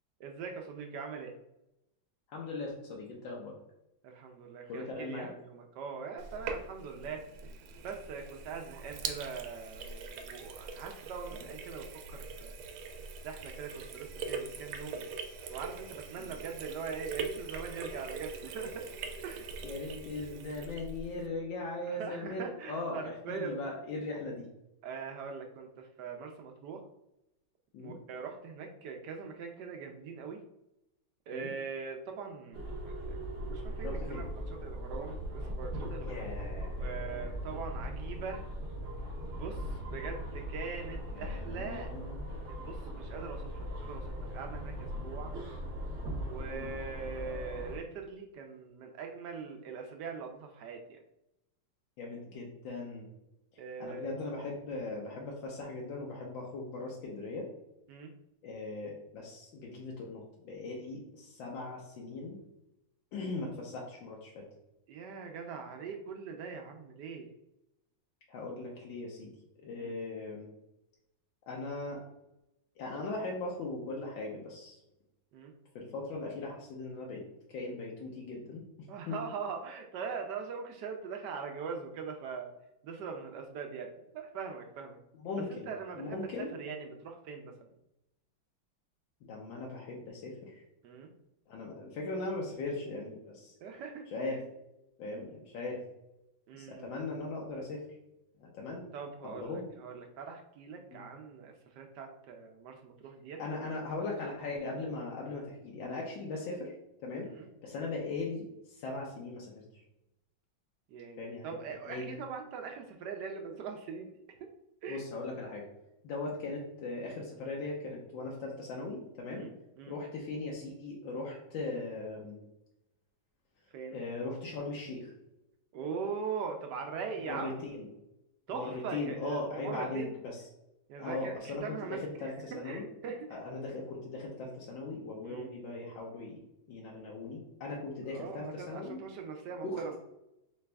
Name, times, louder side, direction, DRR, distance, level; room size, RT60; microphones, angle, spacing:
voice 1, 0.2-1.3 4.0-7.2 7.8-12.6 13.2-15.1 15.5-18.8 19.2-19.5 21.9-23.6 24.8-26.8 27.8-30.4 31.3-34.3 34.6-36.2 36.8-38.5 39.4-41.9 42.5-45.3 46.3-51.0 53.6-54.1 57.9-58.1 64.9-67.3 69.8-69.9 75.3-75.5 78.9-82.5 82.8-85.0 85.7-87.7 90.8-91.1 93.6-94.4 96.5-97.0 98.9-103.4 107.2-107.9 110.9-114.5 114.8-115.0 119.3-119.5 119.8-119.9 123.7-124.0 125.7-127.7 128.5-130.2 130.9-132.3 132.6-133.4 135.2-135.5 138.1-139.9, right 5 dB, 75° right, 4 dB, 1.1 m, -42 dB
voice 2, 2.3-3.6 4.7-5.3 11.3-11.5 16.2-16.3 19.6-24.5 27.7-27.9 31.3-31.5 33.8-34.2 36.0-37.5 41.1-42.3 46.5-46.7 52.0-53.1 53.8-57.5 58.4-62.4 63.1-64.4 68.3-69.3 69.6-70.5 71.5-72.0 72.8-74.8 75.7-78.6 79.1-79.2 85.2-85.7 86.0-86.5 89.2-90.6 91.5-93.5 94.1-94.4 95.0-95.8 96.5-97.8 98.4-98.8 99.2-99.6 100.9-101.0 103.4-107.3 107.6-109.8 111.2-111.5 111.9-112.2 114.9-115.6 116.0-119.5 119.9-122.4 123.9-125.1 127.2-127.9 128.5-130.4 131.0-132.9 133.3-136.4 136.7-139.0 139.6-140.0, left 3 dB, 80° left, -3 dB, 1.5 m, -39 dB
Sink (filling or washing), 6.2-21.3, right 5 dB, 90° right, 1.3 m, -42 dB
sound 1, 32.5-47.8, equal, 50° right, 1.0 m, -39 dB
4.0 x 3.3 x 3.3 m, 0.86 s
omnidirectional pair, 2.1 m